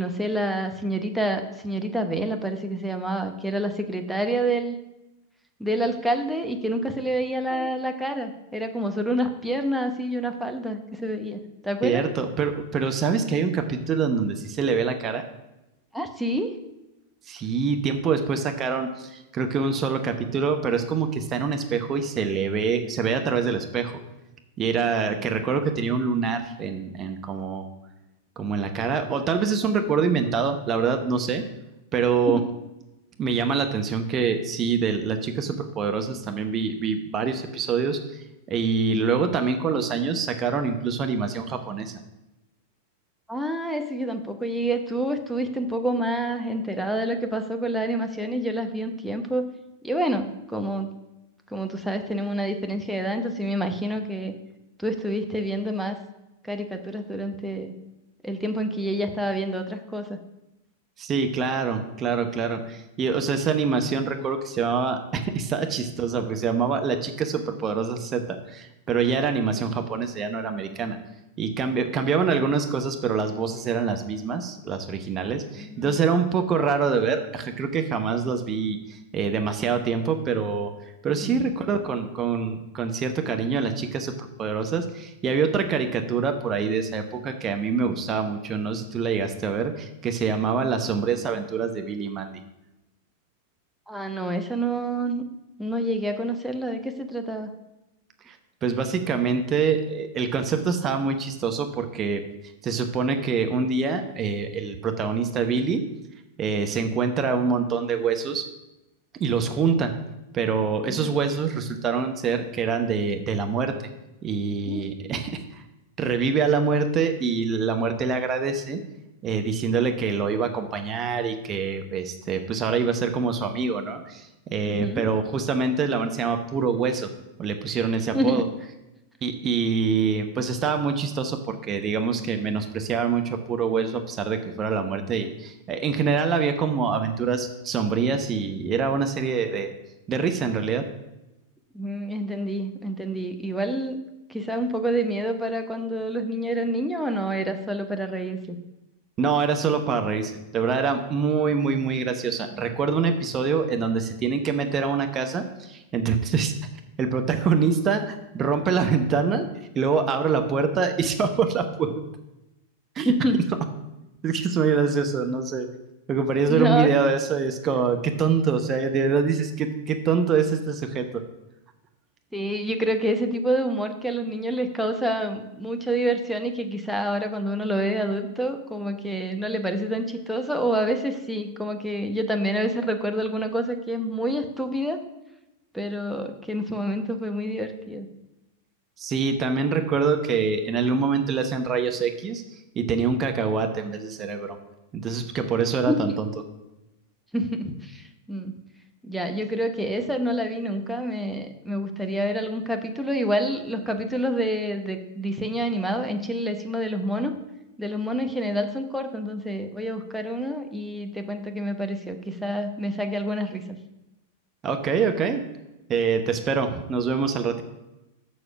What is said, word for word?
no sé, la señorita, señorita Vela, parece que se llamaba, que era la secretaria del, del alcalde y que nunca se le veía la, la cara. Era como solo unas piernas así y una falda que se veía. ¿Te acuerdas? Cierto, pero, pero ¿sabes que hay un capítulo en donde sí se le ve la cara? Ah, sí. Sí, tiempo después sacaron, creo que un solo capítulo, pero es como que está en un espejo y se le ve, se ve a través del espejo. Y era que recuerdo que tenía un lunar en, en como, como en la cara, o tal vez es un recuerdo inventado, la verdad no sé, pero me llama la atención que sí, de las chicas superpoderosas también vi, vi varios episodios, y luego también con los años sacaron incluso animación japonesa. Ah, eso yo tampoco llegué. Tú estuviste un poco más enterada de lo que pasó con las animaciones, yo las vi un tiempo. Y bueno, como, como tú sabes, tenemos una diferencia de edad, entonces me imagino que tú estuviste viendo más caricaturas durante el tiempo en que ella estaba viendo otras cosas. Sí, claro, claro, claro. Y, o sea, esa animación recuerdo que se llamaba, estaba chistosa porque se llamaba La Chica Superpoderosa Z, pero ya era animación japonesa, ya no era americana. Y cambi- cambiaban algunas cosas, pero las voces eran las mismas, las originales. Entonces era un poco raro de ver. Ajá, creo que jamás los vi eh, demasiado tiempo, pero, pero sí recuerdo con, con, con cierto cariño a las chicas superpoderosas. Y había otra caricatura por ahí de esa época que a mí me gustaba mucho, no sé si tú la llegaste a ver, que se llamaba Las sombrías aventuras de Billy y Mandy. Ah, no, esa no, no llegué a conocerla. ¿De qué se trataba? Pues básicamente eh, el concepto estaba muy chistoso porque se supone que un día eh, el protagonista Billy eh, se encuentra un montón de huesos y los junta, pero esos huesos resultaron ser que eran de, de la muerte y revive a la muerte y la muerte le agradece eh, diciéndole que lo iba a acompañar y que este, pues ahora iba a ser como su amigo, ¿no? Eh, Ujú. pero justamente la banda se llama Puro Hueso, o le pusieron ese apodo. Y, y, pues estaba muy chistoso porque digamos que menospreciaban mucho a Puro Hueso a pesar de que fuera la muerte. Y eh, en general había como aventuras sombrías y era una serie de, de risa en realidad. Mm, entendí, entendí. Igual quizás un poco de miedo para cuando los niños eran niños o no, era solo para reírse. No, era solo para reírse. De verdad era muy, muy, muy graciosa. Recuerdo un episodio en donde se tienen que meter a una casa. Entonces el protagonista rompe la ventana y luego abre la puerta y se va por la puerta. No, es que es muy gracioso, no sé. Lo que parece ver un No, video de eso y es como, qué tonto. O sea, de verdad dices, qué, qué tonto es este sujeto. sí, yo creo que ese tipo de humor que a los niños les causa mucha diversión y que quizás ahora cuando uno lo ve de adulto como que no le parece tan chistoso o a veces sí, como que yo también a veces recuerdo alguna cosa que es muy estúpida, pero que en su momento fue muy divertida. Sí, también recuerdo que en algún momento le hacen rayos X y tenía un cacahuate en vez de cerebro. Entonces, que por eso era tan tonto. Mm, Ya, yo creo que esa no la vi nunca, me, me gustaría ver algún capítulo, igual los capítulos de, de diseño animado, en Chile le decimos de los monos, de los monos en general son cortos, entonces voy a buscar uno y te cuento qué me pareció, quizás me saque algunas risas. Ok, ok. Eh, te espero. Nos vemos al ratito.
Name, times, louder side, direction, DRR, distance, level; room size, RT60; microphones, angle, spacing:
voice 1, 0.0-4.7 5.6-12.0 15.9-16.6 32.2-32.4 43.3-49.4 49.8-50.9 51.5-54.3 54.8-56.0 56.5-57.7 58.2-60.2 75.6-76.0 81.2-81.4 93.9-95.2 95.6-97.5 110.8-111.1 114.7-114.9 124.6-125.0 128.1-128.4 141.7-144.0 144.3-148.6 163.0-163.4 166.5-166.9 172.3-185.0 185.7-188.1 195.9-196.1 197.3-198.5 199.0-207.4 207.8-213.8, right 1 dB, ahead, 4 dB, 1.0 m, -27 dB
voice 2, 11.8-15.3 17.3-24.0 24.6-27.7 28.4-31.4 31.9-32.4 33.2-38.2 38.5-42.0 61.0-71.0 71.4-80.7 81.0-92.4 98.3-105.8 106.4-108.5 109.2-109.9 110.3-113.7 114.2-115.6 116.0-118.8 119.2-127.1 127.4-128.4 129.2-139.7 140.1-140.8 149.2-156.5 157.0-159.4 159.7-162.0 163.0-163.1 164.2-165.7 166.1-171.2 189.0-192.4 192.7-194.6 194.9-196.3 214.6-215.4 215.9-217.6, right 5 dB, 25° right, 6 dB, 0.9 m, -25 dB
6.9 x 6.4 x 6.0 m, 0.94 s
figure-of-eight pair, 95°, 0 cm